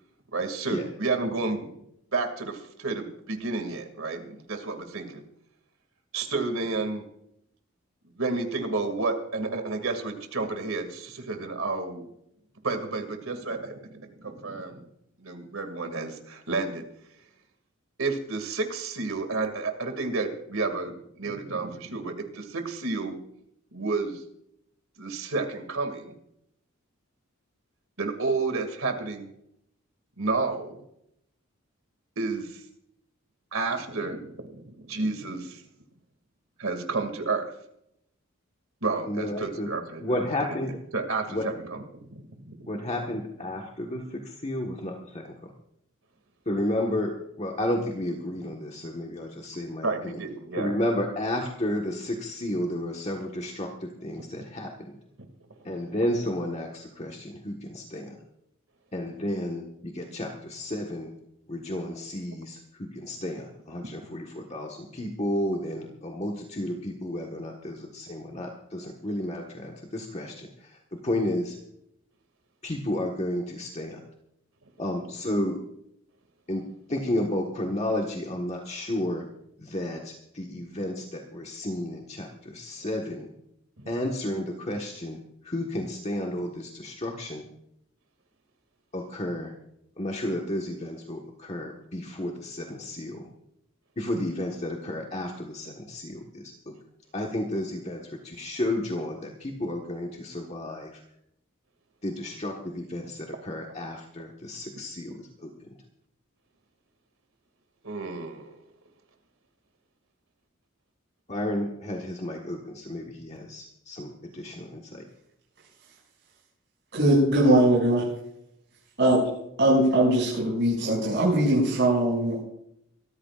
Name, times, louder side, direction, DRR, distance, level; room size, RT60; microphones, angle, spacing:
voice 1, 0.3-1.7 2.1-5.2 6.1-7.0 8.2-12.1 12.6-14.8 15.2-16.8 18.0-23.2 23.7-24.2 25.0-26.2 28.0-29.3 30.2-30.8 32.2-32.6 33.5-35.6 36.6-37.5 38.8-40.2 40.9-42.7 49.8-50.7 107.8-108.6, right 3 dB, 80° right, 6 dB, 2.4 m, -31 dB
voice 2, 39.1-39.7 40.0-40.8 41.3-41.4 42.7-45.4 46.4-47.1 47.4-50.2 50.5-55.0 55.6-58.1 58.9-61.1 61.5-71.6 72.6-74.0 74.8-75.6 76.5-76.6 76.9-79.2 79.6-83.3 83.9-87.5 88.9-89.5 90.0-93.3 94.0-96.7 97.1-101.0 102.0-105.5 111.3-115.0, left 1 dB, 30° left, 0 dB, 1.5 m, -32 dB
voice 3, 116.9-118.0 119.0-119.2 119.6-122.4, right 1 dB, 55° right, -6 dB, 6.7 m, -21 dB
24.0 x 14.0 x 2.5 m, 0.77 s
head